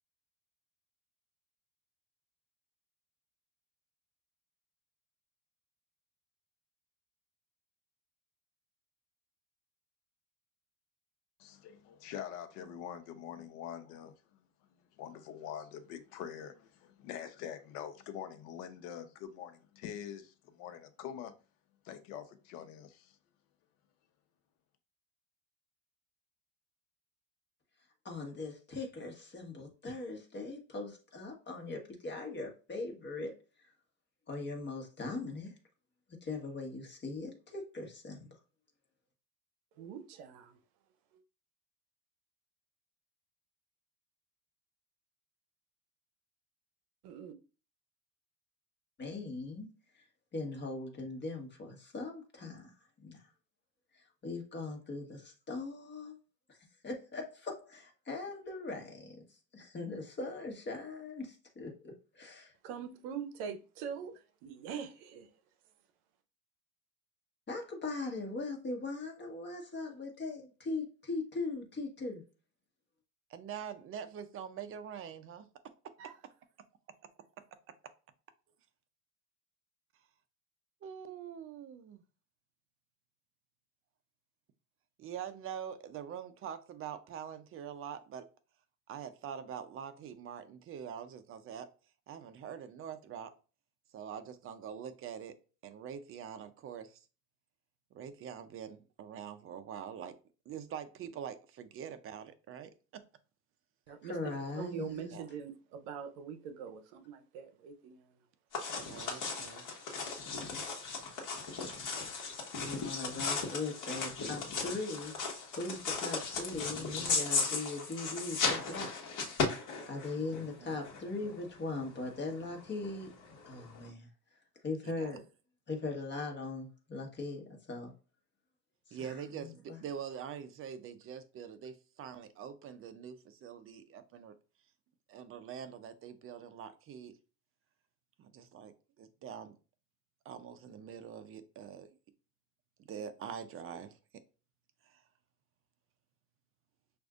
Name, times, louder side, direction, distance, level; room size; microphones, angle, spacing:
voice 1, 11.4-14.5 15.0-21.3 21.8-23.2, left 9 dB, 70° left, 0.9 m, -45 dB
voice 2, 28.0-33.3 34.3-35.5 36.2-38.3 49.0-49.7 49.9-50.0 50.3-52.7 53.0-53.3 53.9-56.2 56.5-56.6 56.8-62.5 67.5-72.2 104.0-105.2 112.6-119.0 119.9-123.1 123.4-124.1 124.6-125.2 125.7-127.9 128.9-129.8, left 3 dB, 20° left, 1.3 m, -40 dB
voice 3, 39.8-40.6 47.0-47.3 62.6-65.3 76.0-76.1 103.9-104.2 104.6-108.2, right 7 dB, 65° right, 0.8 m, -43 dB
voice 4, 73.3-75.5 75.8-76.1 80.8-82.0 85.0-88.3 88.9-91.7 92.1-93.3 93.9-95.4 95.6-97.0 97.9-100.2 100.5-103.0 105.1-105.3 108.9-109.7 120.2-120.7 124.8-125.1 128.9-134.3 135.1-137.2 138.2-139.6 140.3-142.0 142.9-143.9 144.9-145.0, right 8 dB, 30° right, 0.5 m, -44 dB
sound 1, 108.5-123.9, left 4 dB, 40° left, 1.3 m, -36 dB
6.1 x 2.6 x 2.4 m
supercardioid pair, 100°, 48 cm